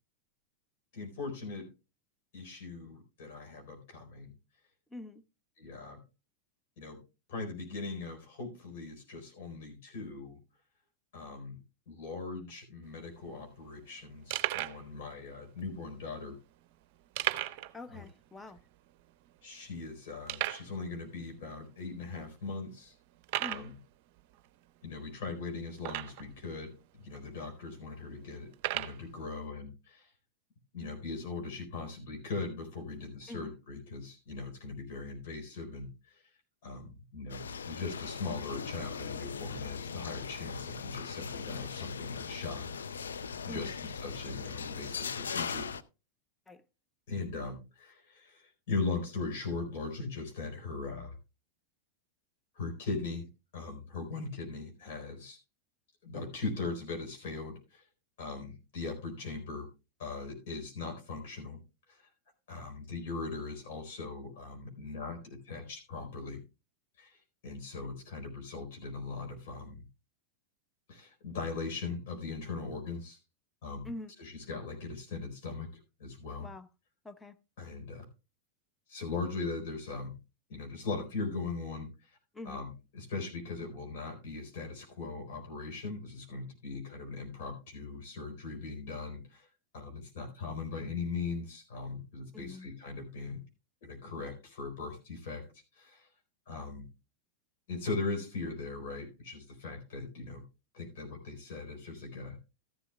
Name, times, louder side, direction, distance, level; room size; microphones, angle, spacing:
voice 1, 0.9-1.7 2.3-4.3 5.6-6.0 6.8-7.0 7.3-10.4 11.1-11.6 11.9-16.4 17.9-18.0 19.4-22.9 23.4-23.8 24.8-30.1 30.7-36.2 36.6-37.4 37.6-42.7 43.4-45.7 47.1-51.2 52.5-53.2 53.5-55.4 56.0-57.8 58.2-59.7 60.0-61.6 61.9-62.1 62.5-66.4 67.0-69.8 70.9-73.2 73.6-73.9 74.2-76.5 77.6-78.1 78.9-80.2 80.5-82.1 82.4-89.5 89.7-93.4 93.8-95.4 95.7-96.1 96.5-96.9 97.7-100.4 100.7-102.4, left 3 dB, 65° left, 4.3 m, -39 dB
voice 2, 4.9-5.2 17.7-18.6 23.4-23.7 33.3-33.6 43.4-43.7 46.5-46.6 73.8-74.1 76.4-76.7 77.0-77.4 82.3-82.7 92.3-92.7, left 2 dB, 10° left, 0.8 m, -45 dB
sound 1, 12.8-12.9 13.1-13.3 13.8-13.9 14.3-14.8 15.6-15.7 17.2-17.7 18.0-18.1 18.6-18.7 19.3-19.4 20.3-20.7 21.5-21.6 22.2-22.3 23.2-23.7 25.8-26.4 27.1-27.2 28.5-29.0, right 14 dB, 55° right, 0.6 m, -34 dB
sound 2, 37.3-45.8, left 6 dB, 85° left, 0.5 m, -40 dB
14.0 x 11.5 x 2.3 m
hypercardioid pair, 100°, 0 cm